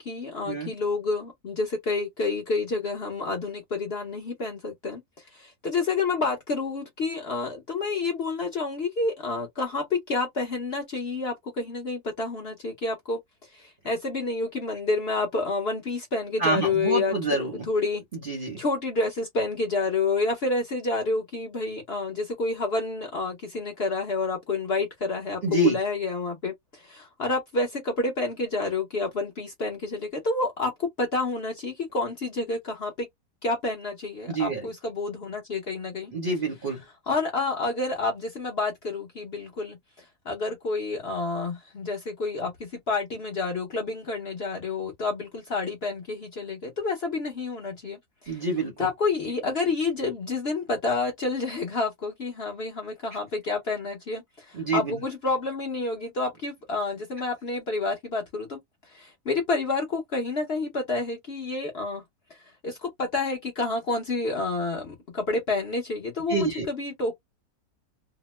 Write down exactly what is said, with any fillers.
कि अ, कि जी। लोग जैसे कई कई कई जगह हम आधुनिक परिधान नहीं पहन सकते हैं। तो जैसे अगर मैं बात करूँ कि अ, तो मैं ये बोलना चाहूँगी कि अ, कहाँ पे क्या पहनना चाहिए आपको कहीं न कहीं पता होना चाहिए कि आपको ऐसे भी नहीं हो कि मंदिर में आप अ, वन पीस पहन के हाँ, जा हाँ, रहे हो वो या तो छो ज़रूर। थोड़ी जी, जी। छोटी ड्रेसेस पहन के जा रहे हो या फिर ऐसे जा रहे हो कि भई अ, जैसे कोई हवन अ, किसी ने करा है और आपको इनवाइट करा है, आपको जी। बुलाया गया है वहाँ पे और आप वैसे कपड़े पहन के जा रहे हो कि आप वन पीस पहन के चले गए, तो वो आपको पता होना चाहिए कि कौन-सी जगह कहाँ पे क्या पहनना चाहिए, जी, आपको अ, इसका बोध होना चाहिए कहीं न कहीं। जी, बिल्कुल। और अ, अगर आप जैसे मैं बात करूँ कि बिल्कुल अगर कोई अ, जैसे कोई आप किसी पार्टी में जा रहे हो, क्लबिंग करने जा रहे हो, तो आप बिल्कुल साड़ी पहन के ही चले गए, तो वैसा भी नहीं होना चाहिए। जी, तो बिल्कुल। आपको ये अगर ये ज जिस दिन पता चल जाएगा आपको कि हाँ, भई हमें कहाँ पे क्या पहनना चाहिए, जी, आपको बिल्कुल। कुछ प्रॉब्लम ही नहीं होगी। तो आपकी अ, जैसे मैं अपने परिवार की बात करूँ तो मेरे परिवार को कहीं न कहीं पता है कि ये अ, इसको पता है कि कहाँ कौन-सी अ, कपड़े पहनने चाहिए, तो वो जी, मुझे जी। कभी टोक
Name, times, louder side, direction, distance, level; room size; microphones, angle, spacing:
voice 1, 0.0-13.2 13.5-17.1 17.7-18.0 18.6-33.1 33.4-36.1 37.1-48.0 48.2-48.5 48.8-58.6 58.9-62.0 62.6-67.1, left 3 dB, 50° left, 0.8 m, -29 dB
voice 2, 16.4-17.7 18.1-18.6 25.4-25.8 34.3-34.7 36.1-36.8 48.3-48.9 54.5-55.0 66.3-66.7, right 2 dB, 45° right, 0.7 m, -27 dB
2.8 x 2.0 x 3.0 m
omnidirectional pair, 1.7 m